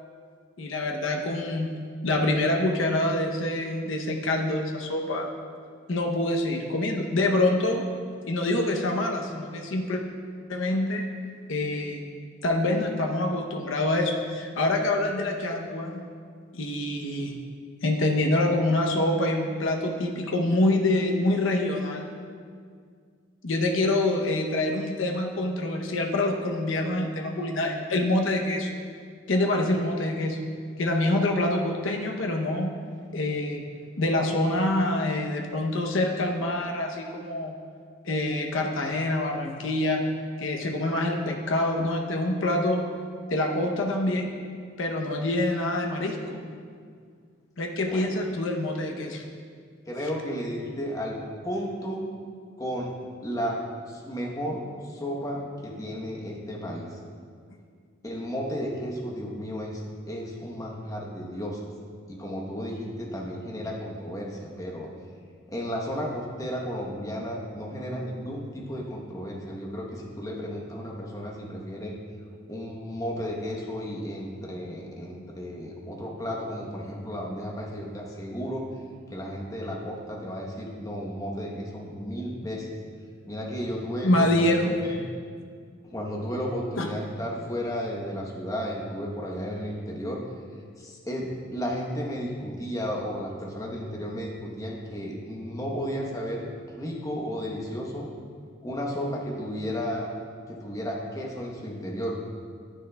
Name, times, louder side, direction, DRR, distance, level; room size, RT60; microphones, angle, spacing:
voice 1, 0.6-1.7 2.0-5.3 5.9-7.8 8.3-10.0 10.5-11.0 11.5-12.0 12.4-16.0 16.5-17.4 17.8-22.1 23.4-28.7 29.3-30.4 30.8-32.7 33.1-33.6 34.0-37.5 38.0-40.0 40.4-42.8 43.3-44.3 44.8-46.4 47.6-49.2 84.0-84.7 86.8-86.9, left 1 dB, 70° left, 2 dB, 0.7 m, -26 dB
voice 2, 49.9-51.2 51.4-52.1 52.6-52.9 53.2-53.6 53.9-57.0 58.0-61.6 62.1-64.9 65.5-71.9 72.5-78.6 79.1-82.8 83.3-85.0 85.8-90.2 90.8-98.1 98.6-100.1 100.5-102.2, equal, 15° left, -2 dB, 0.9 m, -33 dB
9.9 x 9.4 x 2.2 m, 2.1 s
head